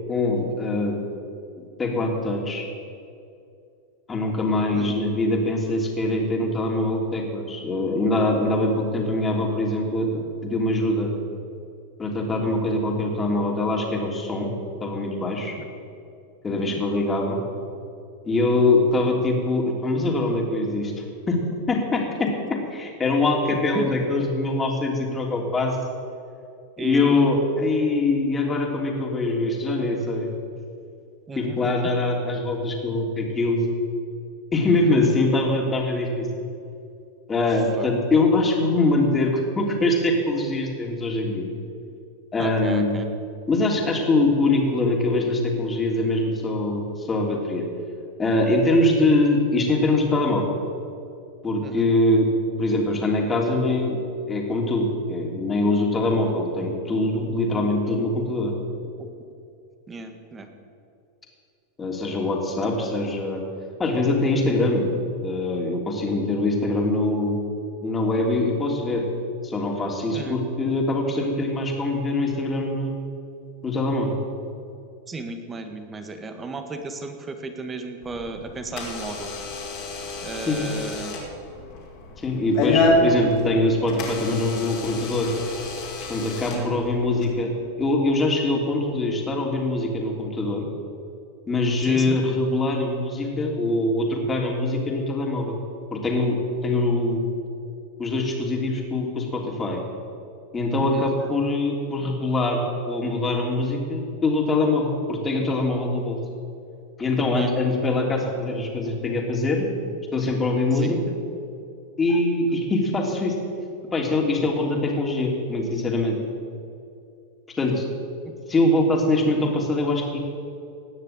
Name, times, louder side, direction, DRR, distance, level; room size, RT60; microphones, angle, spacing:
voice 1, 0.1-1.0 1.8-2.6 4.1-11.1 12.0-14.5 14.8-15.5 16.4-17.4 18.2-20.9 21.3-21.4 21.7-22.3 22.7-25.8 26.8-30.3 31.3-33.7 34.5-36.3 37.3-41.5 42.3-42.9 43.5-47.6 48.2-50.6 51.4-52.3 52.6-54.0 54.3-58.5 61.8-63.4 63.8-64.9 65.2-67.4 67.8-69.0 69.4-73.1 73.6-74.2 80.4-80.6 82.2-85.3 86.1-90.7 91.5-95.6 95.9-96.4 96.6-97.3 98.0-99.8 100.5-106.2 107.0-109.7 110.1-111.1 112.0-113.3 113.9-116.2 117.6-117.9 118.5-120.2, left 2 dB, 20° left, 1 dB, 3.1 m, -23 dB
voice 2, 16.5-16.8 23.5-23.9 26.8-27.2 31.3-31.9 37.5-37.9 42.4-43.1 51.6-51.9 57.5-57.7 59.9-60.5 70.1-70.4 75.1-79.3 80.2-81.1 86.5-86.9 91.8-92.2 100.8-101.1 107.3-107.5 110.7-110.9 112.1-112.2, right 3 dB, 20° right, 6 dB, 1.8 m, -34 dB
Door / Alarm, 78.0-87.3, left 2 dB, 55° left, 3.7 m, -28 dB
18.5 x 6.6 x 9.0 m, 2.5 s
hypercardioid pair, 110°, 0 cm